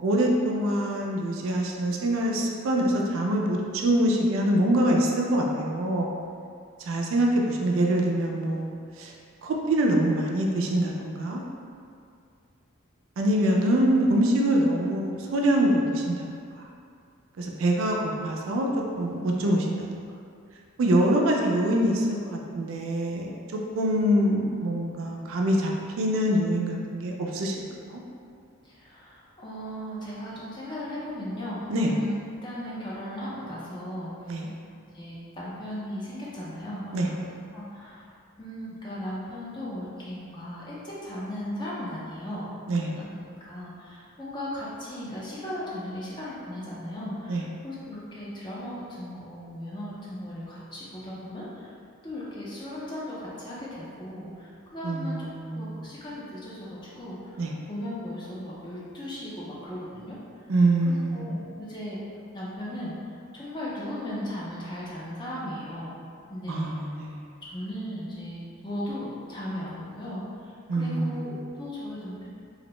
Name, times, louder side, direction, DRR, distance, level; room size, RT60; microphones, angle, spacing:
voice 1, 0.0-6.1 6.8-9.1 9.4-11.4 13.2-16.2 17.4-18.7 19.0-19.9 20.8-23.3 23.7-25.7 26.0-27.5 27.9-28.0 31.7-31.9 34.3-34.5 36.9-37.1 42.7-42.9 47.3-47.5 54.8-55.8 57.4-57.5 60.5-61.3 66.5-67.2 70.7-71.3, right 1 dB, 70° right, -1 dB, 0.3 m, -24 dB
voice 2, 28.6-32.1 32.4-34.4 34.9-38.1 38.4-42.5 43.0-51.7 52.0-55.3 55.6-60.2 60.8-62.0 62.3-65.9 66.3-66.8 67.4-72.3, left 1 dB, 20° left, -7 dB, 0.4 m, -37 dB
2.6 x 2.1 x 3.0 m, 2.4 s
head